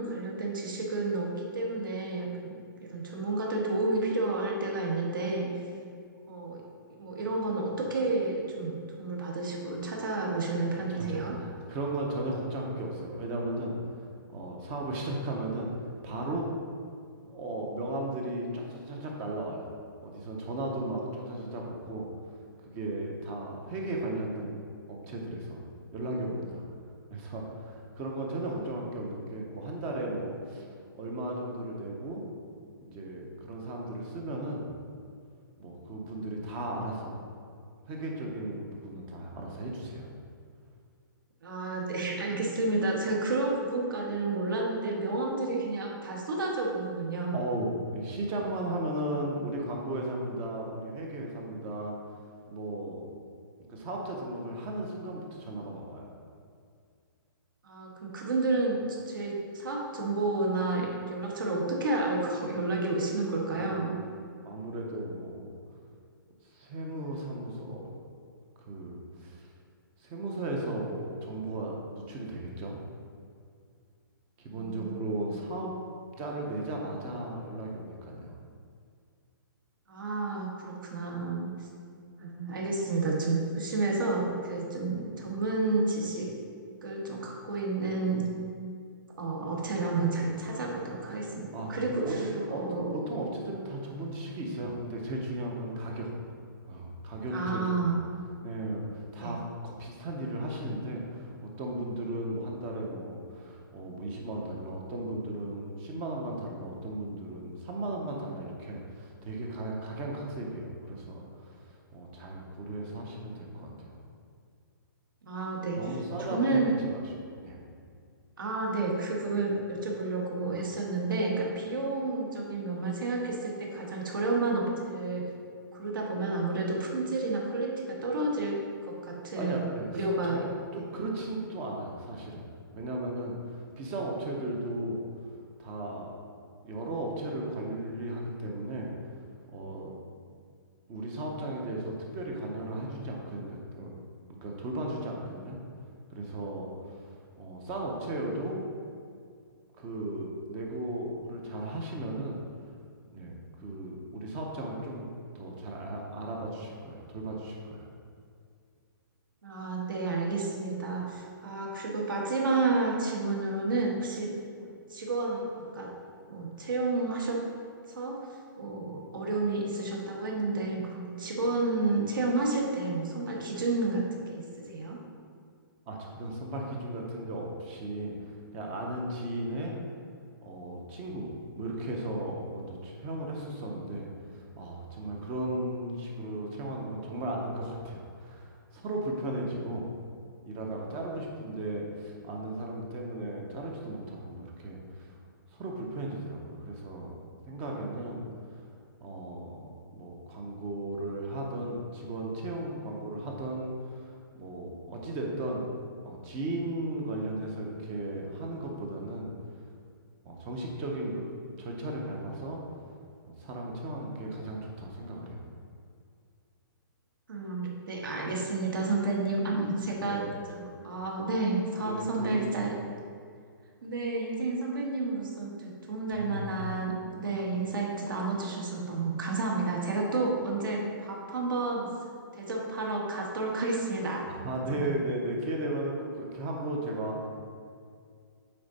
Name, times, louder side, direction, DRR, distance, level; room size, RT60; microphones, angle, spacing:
voice 1, 0.0-5.5 6.3-6.6 7.0-11.4 41.4-47.4 57.6-58.8 59.1-64.0 74.5-75.3 79.9-81.5 82.2-86.3 86.8-88.2 89.2-92.1 92.5-92.9 97.3-98.0 99.2-99.3 115.2-115.8 116.3-116.7 118.4-125.2 125.7-128.6 128.9-129.6 129.9-130.4 130.7-130.8 159.4-164.3 164.6-165.9 166.3-167.4 167.9-168.2 168.6-175.0 217.3-220.2 220.5-222.7 223.8-231.9 232.3-234.3 234.7-234.9, right 3 dB, 65° right, -1 dB, 1.7 m, -30 dB
voice 2, 10.6-14.1 14.3-16.5 17.2-19.7 20.0-22.1 22.6-25.6 25.9-26.6 27.1-30.7 31.0-32.2 32.8-34.7 35.6-37.2 37.9-40.1 47.3-52.0 52.5-53.1 53.7-56.1 63.5-65.5 66.4-68.0 68.6-69.5 70.0-72.8 74.4-75.8 76.2-78.3 91.5-92.7 92.9-96.1 96.7-98.0 98.4-113.9 115.8-117.0 117.4-117.6 129.4-135.0 135.6-136.2 136.6-138.9 139.5-139.9 140.9-143.9 144.3-145.6 146.1-148.6 149.8-152.4 153.1-157.9 175.9-179.8 180.4-189.9 190.4-195.2 195.5-197.2 197.5-198.2 199.0-205.6 206.0-209.3 210.2-211.3 211.6-212.6 213.2-215.4 219.8-220.3 221.8-222.5 226.1-226.5 234.3-237.3, right 1 dB, 15° right, 0 dB, 0.6 m, -36 dB
8.5 x 4.0 x 4.0 m, 2.2 s
hypercardioid pair, 175°, 12 cm